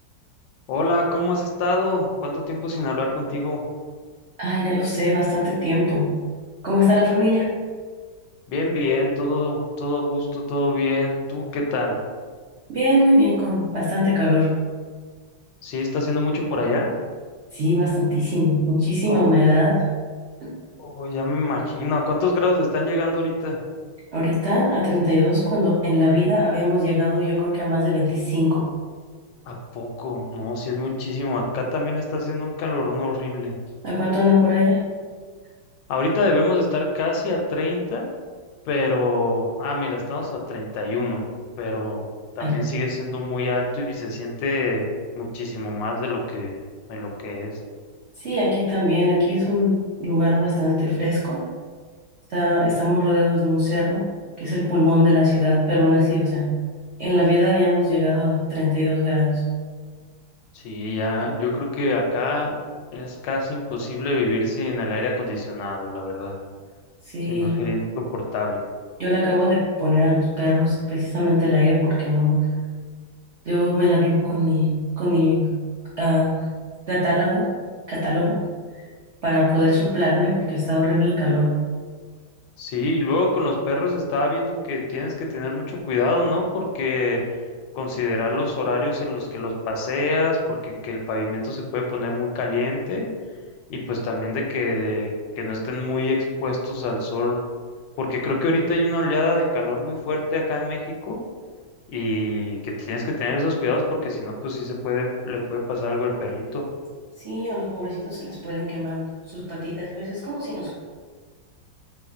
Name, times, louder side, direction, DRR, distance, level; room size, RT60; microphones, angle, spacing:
voice 1, 0.7-3.6 8.5-12.0 15.6-16.9 19.1-19.3 20.8-23.6 29.5-33.5 35.9-38.1 38.7-41.2 41.6-42.1 42.4-44.9 45.1-46.5 46.9-47.5 60.5-62.6 62.9-66.3 67.3-68.6 82.6-87.2 87.7-93.1 93.7-97.4 98.0-100.8 101.1-101.2 101.9-106.6, left 2 dB, 80° left, 0 dB, 1.2 m, -25 dB
voice 2, 4.4-6.2 6.6-7.5 12.7-14.6 17.5-19.9 20.4-20.5 24.1-28.7 33.8-34.8 42.4-42.7 48.1-51.5 52.3-54.1 54.4-56.5 57.0-59.5 67.0-67.6 69.0-72.6 73.4-75.7 76.0-76.6 76.9-77.5 77.9-78.4 78.7-78.9 79.2-81.7 107.2-110.7, left 1 dB, 80° right, -8 dB, 0.6 m, -21 dB
3.2 x 3.1 x 2.4 m, 1.5 s
omnidirectional pair, 2.1 m